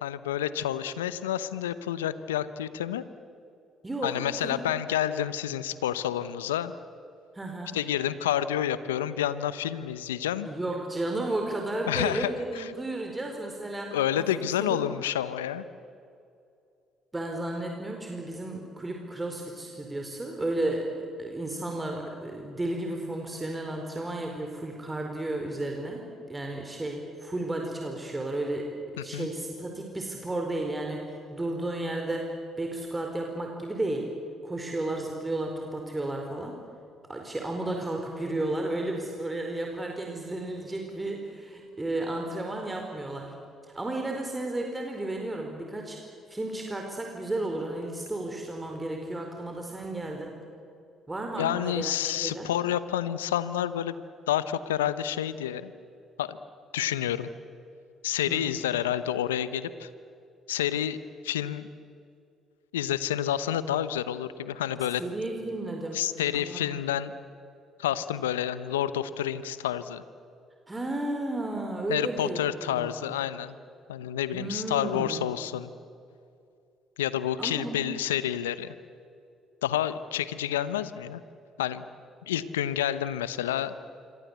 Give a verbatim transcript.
Hani böyle çalışma esnasında yapılacak bir aktivite mi? Hani Yok. mesela ben geldim sizin spor salonunuza, Hı hı. işte girdim kardiyo yapıyorum, bir yandan film mi izleyeceğim? Yok canım, o kadar değil. Önce duyuracağız mesela, Öyle de hafta güzel sonu. olurmuş ama ya. Ben zannetmiyorum, çünkü bizim kulüp CrossFit stüdyosu. Öyle e, insanlar e, deli gibi fonksiyonel antrenman yapıyor full kardiyo üzerine. Yani şey, full body çalışıyorlar. Öyle Hı hı. şey, statik bir spor değil. Yani durduğun yerde back squat yapmak gibi değil. Koşuyorlar, zıplıyorlar, top atıyorlar falan. A- Şey, amuda kalkıp yürüyorlar. Öyle bir spor yani, yaparken izlenilecek bir e, antrenman yapmıyorlar. Ama yine de senin zevklerine güveniyorum. Birkaç film çıkartsak güzel olur. Hani liste oluşturmam gerekiyor. Aklıma da sen geldin. Var mı aklına Yani gelen bir spor şeyler? yapan insanlar böyle daha çok herhalde şey diye ha, düşünüyorum. Seri Hmm. izler herhalde oraya gelip. Seri film izletseniz aslında daha güzel olur gibi. Hani böyle Seri film ne demek seri tam olarak? filmden kastım böyle yani Lord of the Rings tarzı, Ha, Harry öyle Potter tarzı diyorsun. aynen. Hani ne bileyim Star Wars Hmm. olsun ya da bu Kill Ama Bill serileri. Daha çekici gelmez mi ya? Hani ilk gün geldim mesela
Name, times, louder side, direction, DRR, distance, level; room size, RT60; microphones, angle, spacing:
voice 1, 0.0-3.0 4.0-6.7 7.7-10.5 11.9-12.7 13.9-15.6 29.1-29.3 51.4-54.0 54.3-55.7 56.2-56.4 56.7-57.3 58.0-59.9 60.5-61.0 61.2-61.7 62.7-65.0 65.9-67.1 67.8-70.0 71.9-73.5 73.9-75.7 77.0-78.7 79.6-81.2 81.6-81.8 82.3-83.7, left 11 dB, 85° left, 14 dB, 0.8 m, -29 dB
voice 2, 3.8-4.6 7.3-7.8 10.4-14.3 14.6-14.8 17.1-34.1 34.4-36.6 37.1-43.4 43.7-50.4 51.1-52.5 58.3-58.5 65.0-66.7 70.7-72.4 72.7-73.2 74.3-75.2 77.4-78.0, right 2 dB, 20° right, 2 dB, 4.7 m, -33 dB
27.0 x 24.5 x 8.3 m, 2.5 s
hypercardioid pair, 50°, 0 cm